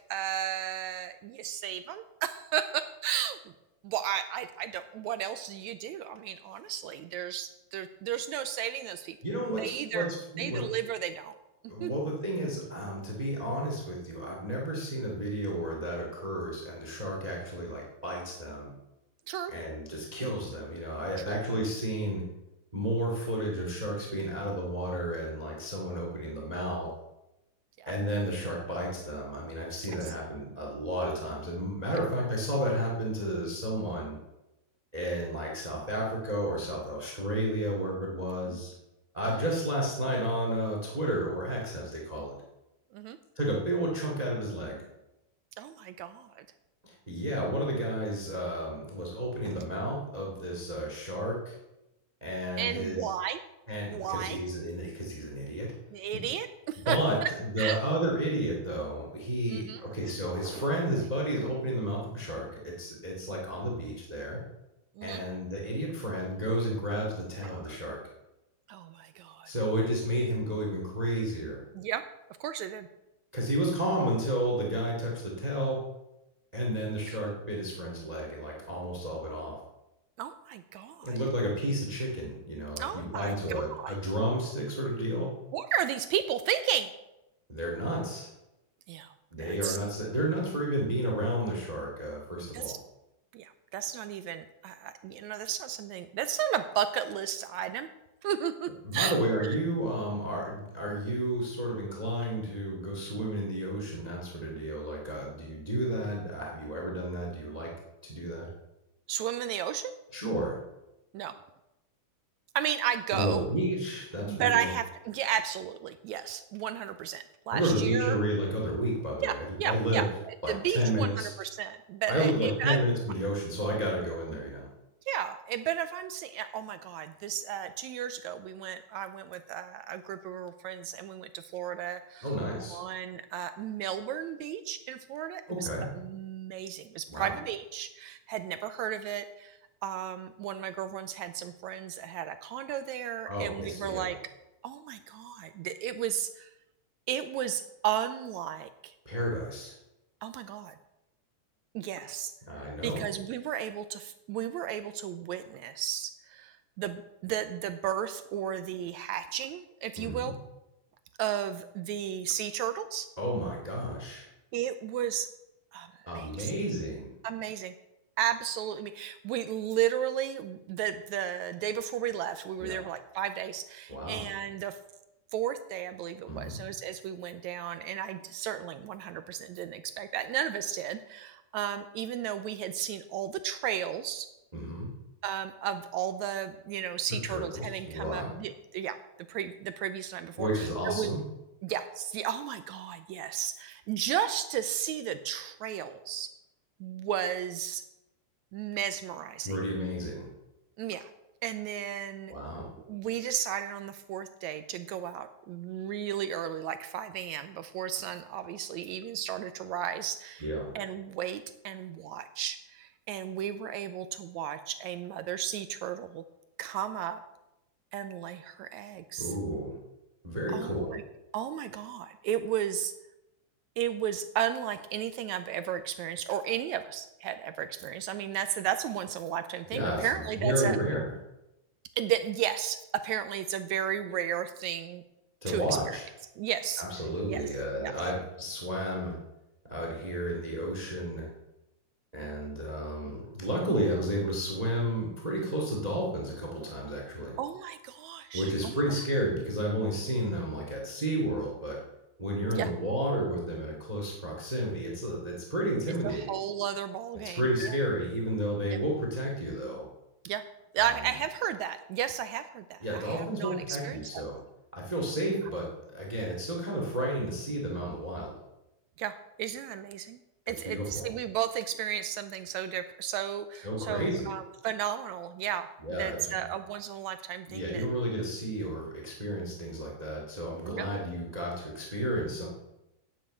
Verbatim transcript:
Uh, you save them. Well, I, I, I don't. What else do you do? I mean, honestly, there's there, there's no saving those people. You know They what's either what's they either what live or they don't. well, the thing is, um, to be honest with you, I've never seen a video where that occurs and the shark actually, like, bites them True, and just kills them, you know? I have true. actually seen more footage of sharks being out of the water and, like, someone opening the mouth, Yeah, and then the shark bites them. I mean, I've seen that it's happen a lot of times, and matter of fact, I saw that happen to someone in, like, South Africa or South Australia, wherever it was, uh, just last night on, uh, Twitter or X, as they call it. hmm Took a big old chunk out of his leg. Oh my God. Yeah, one of the guys, um, was opening the mouth of this, uh, shark, and And his why? and because Why? he's an because he's an idiot. Idiot. But the other idiot, though, he hmm okay, so his friend, his buddy is opening the mouth of a shark. It's it's, like, on the beach there, hmm and the idiot friend goes and grabs the tail of the shark. Oh my God. So it just made him go even crazier. Yep. Of course it did. 'Cause he was calm until the guy touched the tail, and then the shark bit his friend's leg and, like, almost all went off. Oh my It God. looked like a piece of chicken, you know, like Oh you bite my into a a God. drumstick sort of deal. What are these people thinking? They're nuts. Yeah, They are that's nuts. They're nuts for even being around the shark, uh, first of that's all. yeah, that's not even uh, uh, you know, that's not something that's not a bucket list item. By the way, are you, um, are are you sort of inclined to go swimming in the ocean, that sort of deal? Like, uh, do you do that? Have you ever done that? Do you like to do that? Swim in the ocean? Sure. No. I mean, I Well, the go, beach, that's but one I thing. have to, yeah, absolutely. Yes, one hundred percent. I go to Last the beach year, every, like, other week, by the yeah, way. I yeah, yeah. live, The like, beach ten minutes one hundred percent. But I i- live, if like, I ten minutes from the ocean, so I gotta go in there, you know? yeah, eh, but if I'm seeing, oh my God, this uh, two years ago we went. I went with uh, a group of our friends, and we went to Florida Oh, nice. on uh, Melbourne Beach in Florida. It was Okay. amazing. It was a private Wow. beach. Had never heard of it. Um, one of my girlfriends had some friends that had a condo there, Oh, and okay, we so were yeah. like, "Oh my God!" th- It was it was unlike. Paradise. Oh my God, yes, I know. because we were able to f- we were able to witness the the the birth or the hatching, if you will, Mhm. of the sea turtles. Oh my gosh. It was amazing. Amazing. Amazing. Absolutely. We literally the the day before we left, we were there Yeah. for like five days, Wow. and the fourth day, I believe it was, Mhm. as, as we went down, and I d- certainly one hundred percent didn't expect that. None of us did. Um, even though we had seen all the trails Mhm. um, of all the you know The sea turtles turtles. having come up, Wow. y- yeah, the pre the previous night before. Which is So we, awesome. yes, yeah, oh my God, yes, just to see the trails was mesmerizing. Pretty amazing. Yeah. And then Wow. we decided on the fourth day to go out really early, like five a m, before sun obviously even started to rise, Yeah. and wait and watch. And we were able to watch a mother sea turtle come up and lay her eggs. Ooh. Very Oh my, cool. oh my God. It was it was unlike anything I've ever experienced, or any of us had ever experienced. I mean, that's a that's a once in a lifetime thing. Yeah, it's Apparently that's very a rare that yes, apparently it's a very rare thing to to watch. experience. Yes. Absolutely. Yes. Uh, Yeah. I've swam out here in the ocean, and um, luckily I was able to swim pretty close to dolphins a couple times, actually, Oh my which gosh. is Oh pretty my scary because I've only seen them like at SeaWorld, but when you're in yeah. the water with them in a close proximity, it's a, it's pretty It's a intimidating. whole other ball It's game. pretty Yeah. scary, even though they Yeah. will protect you, though. Yeah. I, I Um, have heard that. Yes, I have heard that. yeah, I have dolphins will not protect you, experienced that. so I feel safe, but again, it's still kind of frightening to see them out in the wild. Yeah. Isn't it amazing? It's It's it's see, we beautiful. both experienced something so different, so So so crazy. um, phenomenal. Yeah. Yeah, That's a, a once in a lifetime thing yeah, you that don't really get to see or experience things like that. So I'm yeah. glad you got to experience some.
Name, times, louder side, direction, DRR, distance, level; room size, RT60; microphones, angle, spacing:
voice 1, 0.1-3.4 3.8-9.2 9.6-10.1 10.4-11.3 11.8-11.9 19.3-19.5 21.3-21.4 27.8-27.9 30.0-30.1 38.5-38.6 42.9-43.2 45.6-46.5 52.6-53.4 53.9-54.4 55.9-57.3 57.6-57.8 59.5-59.8 60.3-60.7 61.4-61.6 65.0-65.2 67.5-67.8 68.7-69.5 71.7-72.0 72.4-72.9 77.1-77.2 80.2-81.1 82.8-83.9 85.5-86.9 88.9-89.1 89.4-89.8 92.5-92.8 93.3-97.9 98.2-99.1 99.4-99.5 109.1-109.9 111.1-111.3 112.6-113.5 114.3-118.2 119.2-122.8 125.1-132.3 132.6-144.2 144.6-146.5 147.1-148.9 150.2-150.8 151.8-152.3 152.6-160.3 161.2-163.1 164.5-165.3 165.7-165.9 166.1-166.5 167.2-167.7 168.2-174.8 175.3-184.3 185.2-189.0 189.3-191.2 191.6-196.3 196.8-197.8 198.5-199.6 200.8-201.1 201.4-202.3 202.9-210.5 210.8-216.2 216.6-217.2 217.9-219.3 220.5-221.0 221.3-222.9 223.8-230.8 232.0-235.0 235.5-236.0 236.4-236.8 237.3-237.4 237.8-237.9 247.4-248.7 252.5-252.7 256.0-257.8 258.7-258.8 260.3-260.4 260.7-264.2 269.0-270.2 270.5-277.9 280.7-281.0, right 11 dB, 80° right, 11 dB, 1.8 m, -34 dB
voice 2, 9.2-9.6 9.9-10.6 11.7-18.7 19.5-22.2 22.7-26.9 27.9-34.2 34.9-38.7 39.1-42.4 43.4-44.8 46.8-51.6 52.2-53.1 53.7-55.7 56.1-56.3 56.8-64.4 65.0-68.0 69.4-71.6 73.3-75.8 76.5-79.6 81.0-85.3 87.5-88.3 89.3-92.8 98.8-107.7 108.0-108.5 110.1-110.6 113.1-114.7 117.5-120.1 120.4-121.3 122.1-124.7 132.2-132.8 135.5-135.9 137.1-137.3 143.3-144.1 149.0-149.7 152.5-153.0 160.0-160.3 163.2-164.3 166.1-167.1 172.6-172.8 173.9-174.2 176.3-176.6 184.5-184.9 187.1-188.3 190.4-191.2 199.4-200.3 202.3-202.7 210.4-210.7 219.2-219.8 220.2-221.0 229.7-231.1 235.4-236.0 236.8-239.2 239.7-241.3 242.1-247.4 248.3-251.8 252.2-256.4 257.3-259.9 260.8-261.1 262.8-264.4 264.7-268.3 270.6-271.1 273.6-274.3 275.8-276.5 277.5-282.5, right 1 dB, 15° right, -1 dB, 2.1 m, -32 dB
10.0 x 7.5 x 8.1 m, 0.91 s
omnidirectional pair, 3.5 m